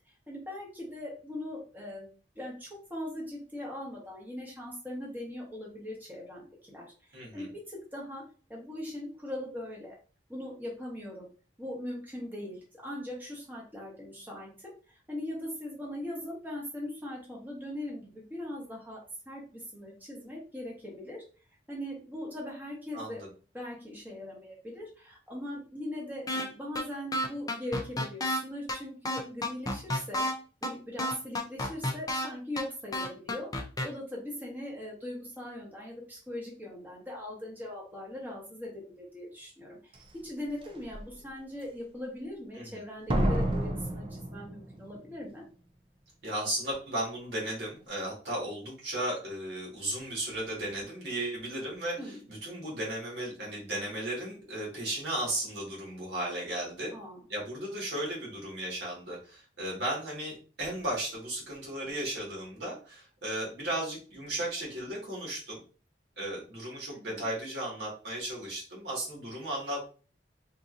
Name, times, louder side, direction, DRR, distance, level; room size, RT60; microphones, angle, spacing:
voice 1, 0.1-2.1 2.3-8.2 8.5-9.9 10.3-11.3 11.6-19.0 19.3-21.2 21.7-23.2 23.5-30.3 30.6-33.5 33.8-45.4 52.0-52.2 56.9-57.2 66.9-67.3, left 1 dB, 10° right, -4 dB, 1.0 m, -40 dB
voice 2, 7.1-7.5 22.9-23.3 42.6-42.8 46.2-56.9 57.3-65.6 66.2-69.8, right 1 dB, 75° right, -4 dB, 1.8 m, -35 dB
sound 1, 26.3-26.5 26.7-26.8 27.1-28.4 28.7-28.8 29.0-30.3 30.6-30.7 31.0-32.3 32.6-32.7 32.9-33.9, left 1 dB, 20° left, 0.5 m, -30 dB
Slam, 39.9-40.0 40.6-41.0 43.1-45.0 45.2-45.3, right 1 dB, 30° right, 0.5 m, -30 dB
3.8 x 2.8 x 2.5 m, 0.37 s
head